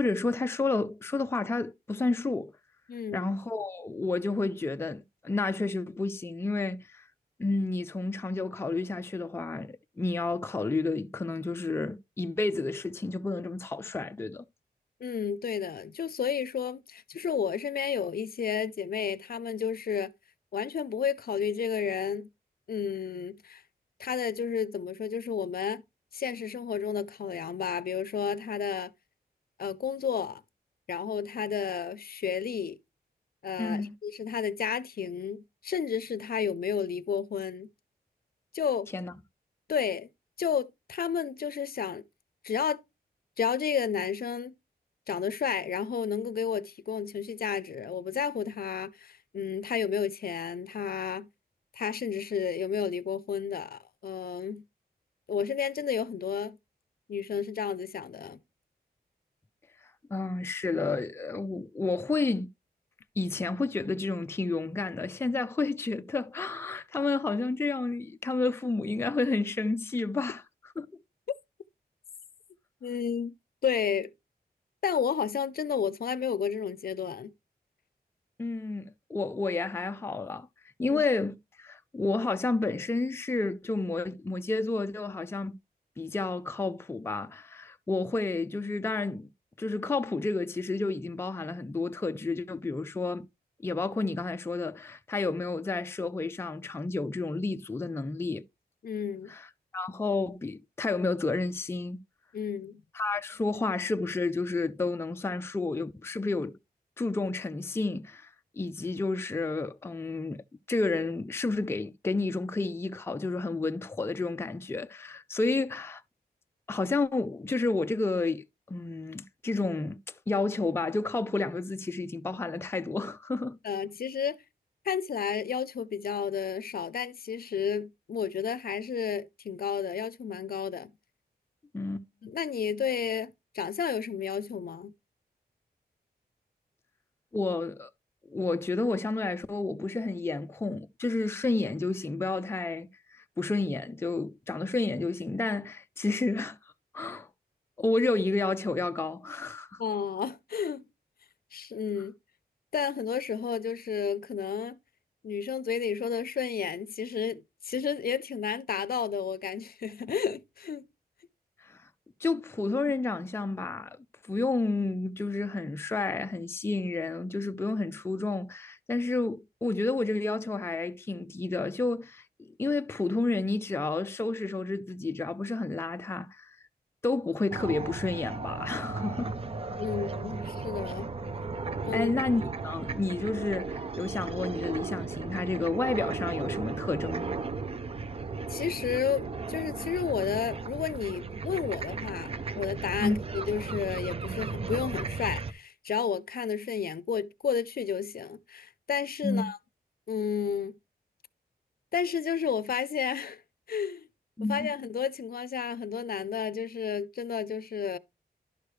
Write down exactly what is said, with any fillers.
或者说他说了说的话他不算数，嗯，然后我就会觉得那确实不行，因为嗯，你从长久考虑下去的话，你要考虑的可能就是一辈子的事情，就不能这么草率，对的。嗯，对的，就所以说，就是我身边有一些姐妹，她们就是完全不会考虑这个人，嗯，他的就是怎么说，就是我们现实生活中的考量吧，比如说他的呃工作，然后他的学历，呃，甚嗯，至是他的家庭，甚至是他有没有离过婚。就天呐。对，就他们就是想，只要只要这个男生长得帅，然后能够给我提供情绪价值，我不在乎他，嗯，他有没有钱，他他甚至是有没有离过婚的，嗯，我身边真的有很多女生是这样子想的。嗯，是的，呃我我会以前会觉得这种挺勇敢的，现在会觉得他们好像这样，他们的父母应该会很生气吧？嗯，对，但我好像真的我从来没有过这种阶段。嗯，我我也还好了，因嗯为我好像本身是就摩摩羯座，就好像比较靠谱吧。我会就是当然就是靠谱这个其实就已经包含了很多特质，就比如说也包括你刚才说的，他有没有在社会上长久这种立足的能力。嗯然后比他有没有责任心，嗯他说话是不是就是都能算数，有是不是有注重诚信，以及就是嗯，这个人是不是给给你一种可以依靠，就是很稳妥的这种感觉。所以好像就是我这个嗯这种要求吧，就靠谱两个字其实已经包含了太多。呃，其实看起来要求比较的少，但其实我觉得还是挺高的，要求蛮高的。嗯。那你对长相有什么要求吗？我我觉得我相对来说我不是很颜控，就是顺眼就行，不要太不顺眼，就长得顺眼就行。但其实我只有一个要求，要高。哦，是，嗯，但很多时候就是可能女生嘴里说的顺眼，其实其实也挺难达到的，我感觉。就普通人长相吧，不用就是很帅、很吸引人，就是不用很出众。但是我觉得我这个要求还挺低的，就因为普通人，你只要收拾收拾自己，只要不是很邋遢，都不会特别不顺眼吧。嗯，是的，哎，嗯。那你呢？你就是有想过你的理想型，他这个外表上有什么特征吗？其实就是，其实我的，如果你问我的话，我的答案肯嗯定就是也不是不用很帅，只要我看得顺眼，过过得去就行。但是呢，嗯嗯，但是就是我发现，我发现嗯很多情况下，很多男的就是真的就是。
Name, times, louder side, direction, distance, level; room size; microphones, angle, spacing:
voice 1, 0.0-2.5 3.1-7.1 7.4-14.4 33.6-33.9 38.9-39.1 60.1-62.5 63.2-70.4 70.8-70.9 78.4-80.5 80.8-85.5 86.0-89.3 89.6-93.3 93.6-98.4 99.3-99.5 99.7-102.0 102.9-106.6 107.0-116.0 116.7-123.6 131.7-132.0 137.3-137.9 138.3-146.6 146.9-147.3 147.8-149.8 161.6-161.9 162.2-164.0 164.2-176.6 177.0-179.3 181.9-187.4 193.0-193.2 199.2-199.5 204.4-204.7, left 3 dB, 15° left, 0.4 m, -31 dB
voice 2, 2.9-3.3 15.0-20.1 20.5-22.3 22.7-23.6 24.0-25.8 26.1-28.9 29.6-30.4 30.9-32.8 33.4-37.7 38.5-38.9 39.7-40.1 40.4-42.0 42.4-42.8 43.4-44.5 45.1-51.3 51.8-54.6 55.3-56.6 57.1-58.4 72.8-73.3 73.6-74.1 74.8-77.3 80.9-81.0 98.8-99.3 102.3-102.8 123.6-124.4 124.8-130.9 132.2-134.9 149.8-150.8 151.5-152.1 152.7-154.8 155.2-160.8 179.8-181.1 181.8-182.1 188.5-192.3 192.6-199.6 200.1-200.8 201.9-203.4 203.7-204.1 204.5-208.0, left 7 dB, 65° left, 0.5 m, -31 dB
sound 1, 177.5-195.5, right 4 dB, 35° right, 0.6 m, -35 dB
11.5 x 6.5 x 3.1 m
wide cardioid pair, 175°, 17 cm